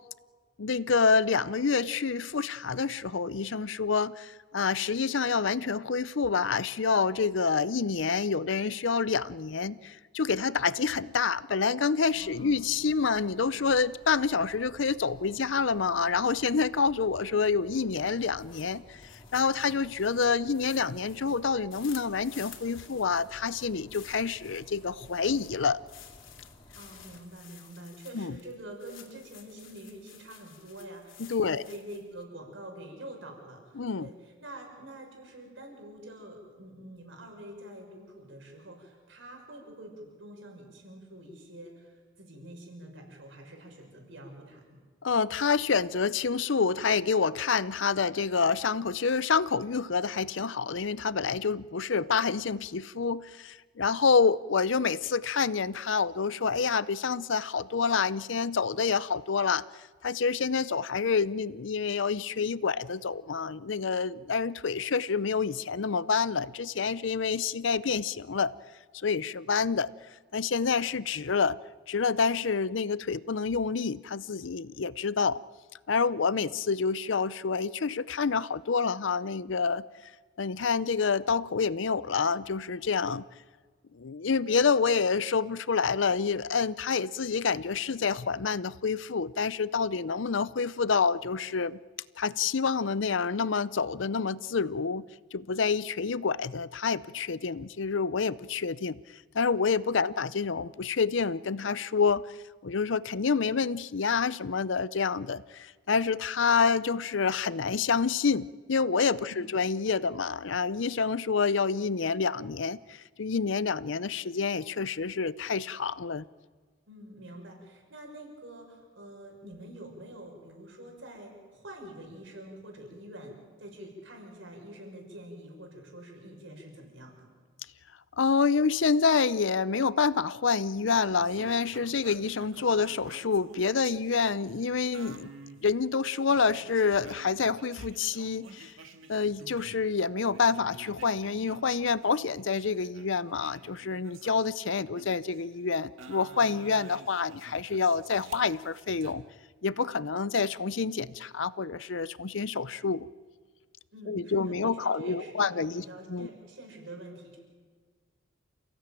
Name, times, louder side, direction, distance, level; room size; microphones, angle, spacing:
voice 1, 0.6-19.0 19.3-25.8 28.1-28.4 31.2-31.6 33.8-34.1 45.0-59.6 60.0-68.5 68.9-69.9 70.3-71.6 71.9-75.4 75.9-79.8 80.4-83.2 83.9-91.8 92.2-95.0 95.3-99.0 99.3-102.3 102.6-116.2 128.2-135.3 135.6-138.7 139.1-149.2 149.6-153.1 154.1-156.3, left 5 dB, 70° left, 0.6 m, -27 dB
sound 1, 12.1-27.2, left 1 dB, 25° left, 2.4 m, -55 dB
voice 2, 12.1-12.7 26.7-44.8 100.0-100.1 109.3-109.6 116.9-127.3 153.9-157.4, right 1 dB, 70° right, 6.6 m, -46 dB
sound 2, 18.2-32.2, left 10 dB, 85° left, 2.8 m, -53 dB
Bathroom wash face, 131.2-139.9 140.2-145.5 146.0-149.1, right 3 dB, 85° right, 1.9 m, -51 dB
28.5 x 16.5 x 9.1 m
head